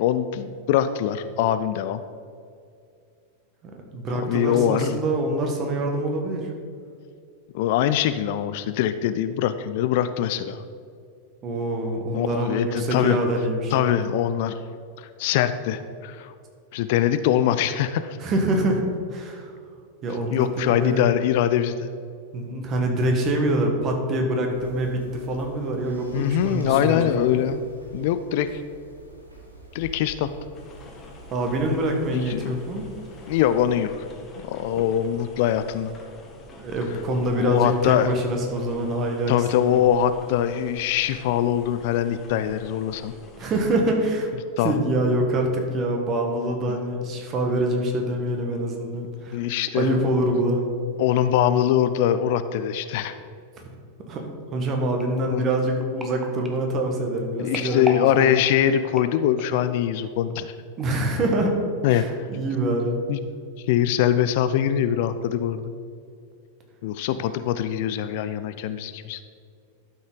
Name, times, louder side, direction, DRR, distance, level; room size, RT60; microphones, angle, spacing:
voice 1, 0.0-2.0 4.1-5.0 7.5-10.6 12.1-13.2 13.7-14.6 15.0-16.3 16.7-18.2 20.3-21.9 26.1-27.6 27.9-28.6 29.7-30.3 32.1-32.5 33.3-34.1 34.4-35.9 37.4-38.1 39.3-43.1 44.6-44.8 46.7-46.8 49.3-49.9 51.0-53.1 55.3-55.4 57.4-60.5 61.8-62.1 63.1-63.2 63.6-65.8 66.8-69.2, left 10 dB, 50° left, 11 dB, 0.4 m, -23 dB
voice 2, 3.9-6.5 11.4-14.0 18.2-18.8 19.1-19.5 20.0-21.1 22.3-27.4 31.3-32.9 36.5-39.8 43.4-44.3 44.6-49.4 49.7-50.7 53.6-53.7 54.1-58.4 60.8-61.6 61.9-63.0, right 1 dB, 30° right, 2 dB, 1.6 m, -25 dB
sound 1, 24.5-33.5, right 3 dB, 85° right, 1.5 m, -45 dB
sound 2, 30.5-43.7, left 2 dB, 25° left, 1.5 m, -46 dB
sound 3, 54.7-59.7 60.3-60.5 60.8-60.9, right 1 dB, 15° right, 1.1 m, -38 dB
12.0 x 6.2 x 3.9 m, 2.3 s
figure-of-eight pair, 90°, 0 cm